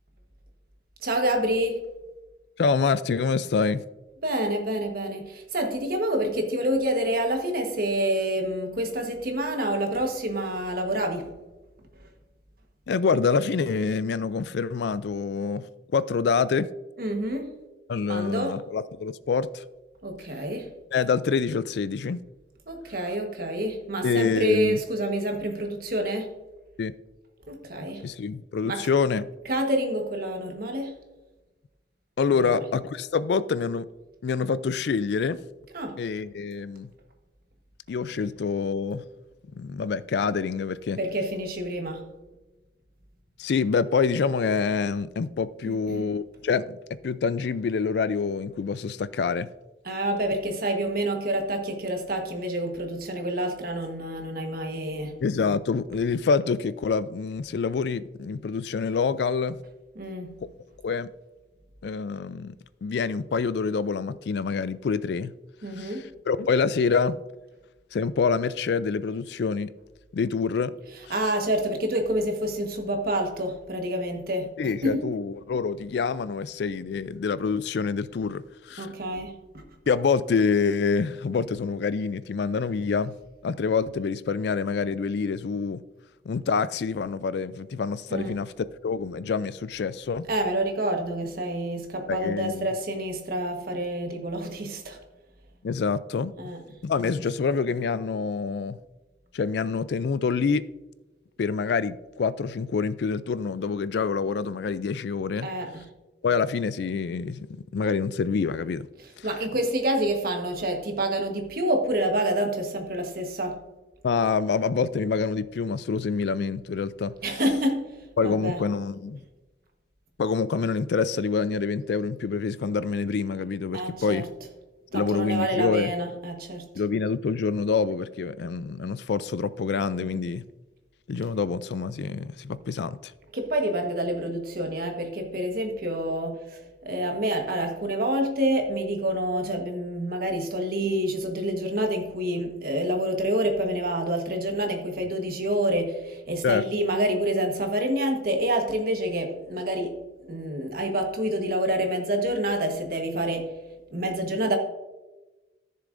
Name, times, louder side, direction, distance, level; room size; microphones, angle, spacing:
voice 1, 1.0-1.8 4.2-11.3 17.0-17.6 18.1-18.6 20.0-20.7 22.7-26.3 27.5-28.1 28.6-28.9 29.4-31.0 32.3-32.6 35.7-36.0 41.0-42.1 45.6-46.1 49.8-55.2 59.9-60.4 65.6-66.1 71.1-75.1 78.8-79.6 88.1-88.4 90.3-95.0 96.4-96.6 105.4-105.9 109.2-113.6 117.2-118.6 123.7-124.3 124.9-126.7 130.1-130.2 133.3-153.6 153.9-154.6, right 1 dB, 55° right, 1.3 m, -28 dB
voice 2, 2.6-3.8 12.9-15.7 15.9-16.7 17.9-19.6 20.9-22.2 24.0-24.8 26.8-26.9 28.0-29.3 32.2-33.9 34.2-35.4 36.0-36.9 37.9-39.0 39.5-41.0 43.4-46.8 47.0-49.5 55.2-59.6 60.8-61.1 61.8-62.5 62.8-65.3 65.8-66.0 66.3-67.2 67.9-69.7 70.1-70.8 74.6-78.9 79.9-83.1 83.4-85.8 86.3-88.5 88.8-90.3 92.1-92.7 95.6-96.3 96.8-98.8 99.3-100.6 101.4-105.5 106.2-108.9 109.2-109.3 114.0-117.1 118.2-119.2 120.2-124.3 124.9-125.9 126.7-130.4 131.1-133.1 146.4-146.6, left 5 dB, 60° left, 0.3 m, -26 dB
14.5 x 6.7 x 2.6 m
head